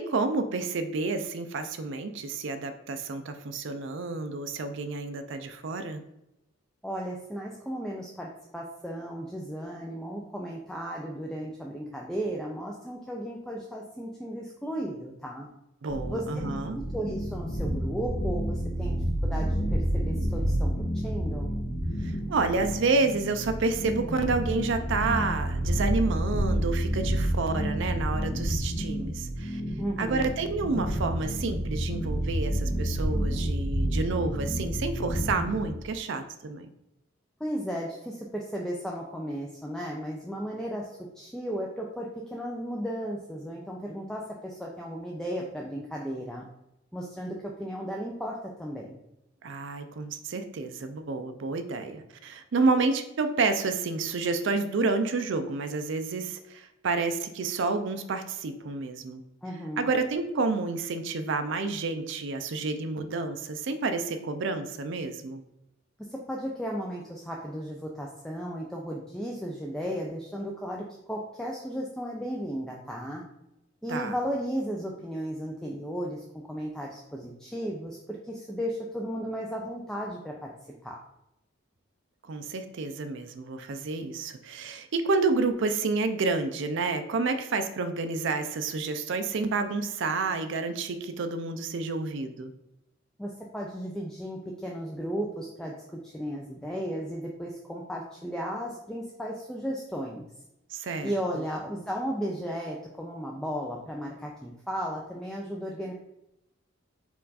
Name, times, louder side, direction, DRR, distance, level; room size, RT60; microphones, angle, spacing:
voice 1, 0.0-6.0 15.8-16.8 22.0-29.6 30.0-36.7 49.4-59.2 59.8-65.4 73.9-74.1 82.2-92.5 100.7-101.4, right 3 dB, 65° right, 7 dB, 0.4 m, -29 dB
voice 2, 6.8-15.5 16.1-16.3 16.7-21.5 29.8-30.3 37.4-46.5 46.9-49.0 59.4-59.9 66.1-73.2 73.8-78.0 78.2-80.5 80.8-81.0 93.2-95.7 96.0-100.2 101.0-105.9, equal, 5° left, -2 dB, 0.4 m, -35 dB
sound 1, 15.9-35.7, equal, 90° left, 1.0 m, -29 dB
4.5 x 2.5 x 4.0 m, 0.87 s
head